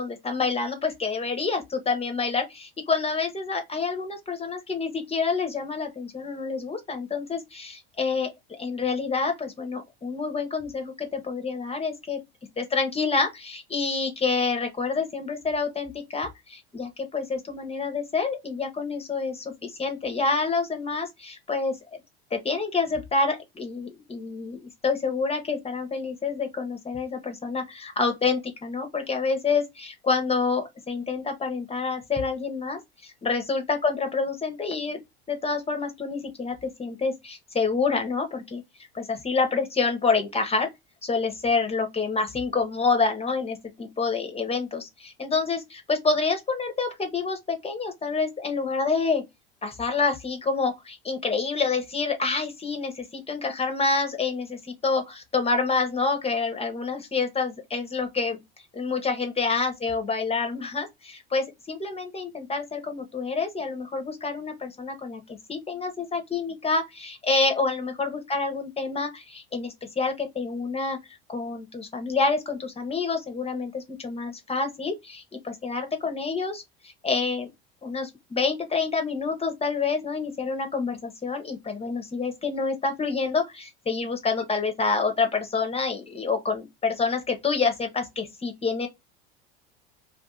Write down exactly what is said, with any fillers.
donde están bailando, pues que deberías tú también bailar, y cuando a veces ha hay algunas personas que ni siquiera les llama la atención o no les gusta. Entonces, eh, en realidad, pues bueno, un muy buen consejo que te podría dar es que estés tranquila y que recuerdes siempre ser auténtica, ya que, pues, es tu manera de ser y ya con eso es suficiente. Ya los demás, pues, te tienen que aceptar y y estoy segura que estarán felices de conocer a esa persona auténtica, ¿no? Porque a veces cuando se intenta aparentar a ser alguien más, resulta contraproducente y de todas formas tú ni siquiera te sientes segura, ¿no? Porque, pues, así la presión por encajar suele ser lo que más incomoda, ¿no? En este tipo de eventos. Entonces, pues, podrías ponerte objetivos pequeños, tal vez en lugar de pasarla así como increíble o decir: "Ay, sí, necesito encajar más, eh, necesito tomar más", ¿no? Que algunas fiestas es lo que mucha gente hace o bailar más, pues simplemente intentar ser como tú eres y a lo mejor buscar una persona con la que sí tengas esa química, eh, o a lo mejor buscar algún tema en especial que te una con tus familiares, con tus amigos, seguramente es mucho más fácil y pues quedarte con ellos, eh, unos veinte, treinta minutos tal vez, ¿no? Iniciar una conversación y, pues, bueno, si ves que no está fluyendo, seguir buscando tal vez a otra persona y y o con personas que tú ya sepas que sí tienen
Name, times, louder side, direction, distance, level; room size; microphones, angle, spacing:
voice 1, 0.0-8.3 8.6-12.2 12.6-21.8 22.3-35.0 35.3-38.6 38.9-40.7 41.0-49.2 49.6-58.4 58.7-71.0 71.3-77.5 77.8-88.9, left 4 dB, 20° left, 0.9 m, -28 dB
2.5 x 2.5 x 3.7 m
hypercardioid pair, 90°, 29 cm